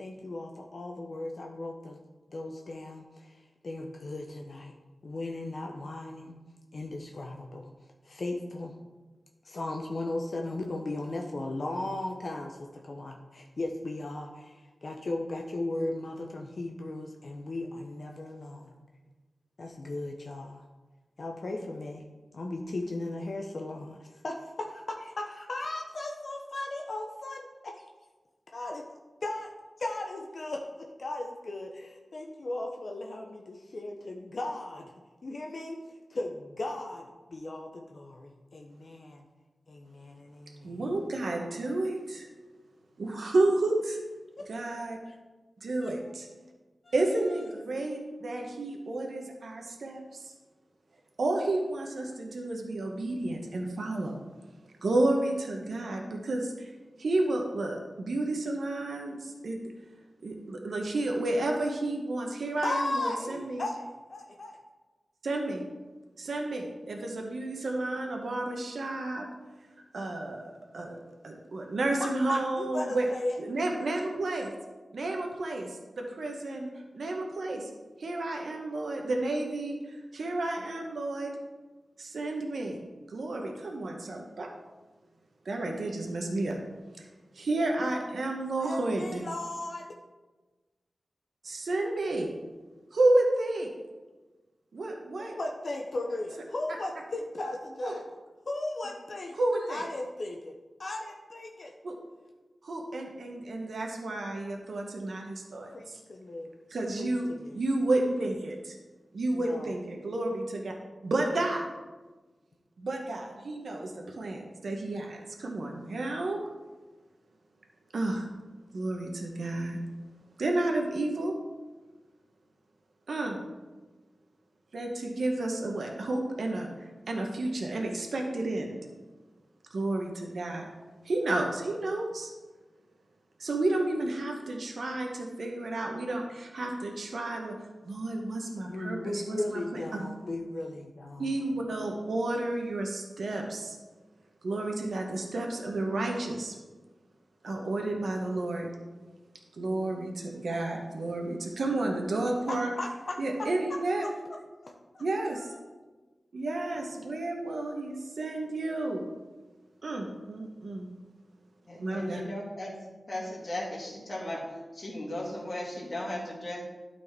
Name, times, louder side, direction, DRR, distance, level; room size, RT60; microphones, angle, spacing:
voice 1, 0.0-2.0 2.3-6.3 6.7-7.7 8.0-8.7 9.4-18.7 19.6-20.6 21.2-22.0 22.3-27.8 28.5-28.8 29.2-29.5 29.8-34.9 35.2-35.8 36.1-39.3 39.7-40.9 44.4-44.5 45.1-45.2 45.8-46.1 46.8-46.9 62.6-64.6 72.0-73.4 88.6-89.9 95.4-98.0 98.5-99.4 99.7-101.7 105.7-106.5 107.0-107.1 107.4-107.6 109.3-109.7 138.7-141.3 152.5-153.8 154.6-155.0 155.3-155.6, left 2 dB, 60° left, 2 dB, 0.6 m, -37 dB
voice 2, 40.6-42.3 43.0-44.0 44.5-45.0 45.6-46.2 46.9-50.3 51.2-54.2 54.8-56.7 57.0-59.6 60.2-63.6 65.2-65.6 66.2-69.3 69.9-71.0 71.2-73.1 73.4-74.5 74.9-77.7 78.0-81.3 82.0-82.8 83.1-84.5 85.4-86.6 87.0-87.1 87.3-89.2 91.4-92.3 92.9-93.7 94.7-95.4 97.8-97.9 99.4-99.8 101.8-101.9 102.6-106.0 106.7-108.8 109.1-110.7 111.0-111.6 112.8-116.4 117.9-118.3 118.7-119.8 120.4-121.4 123.1-123.4 124.7-128.8 129.7-130.7 131.0-132.3 133.4-137.6 137.8-139.6 139.9-140.1 141.2-143.8 144.4-146.6 147.4-148.7 149.5-152.7 153.2-154.0 155.0-155.5 156.3-159.0 159.8-160.9 161.8-162.2, right 2 dB, 75° right, 2 dB, 0.9 m, -31 dB
voice 3, 161.7-162.7 163.1-164.4 164.7-166.6, left 1 dB, 40° left, -4 dB, 2.2 m, -36 dB
12.0 x 4.1 x 3.4 m, 1.2 s
wide cardioid pair, 85°, 0 cm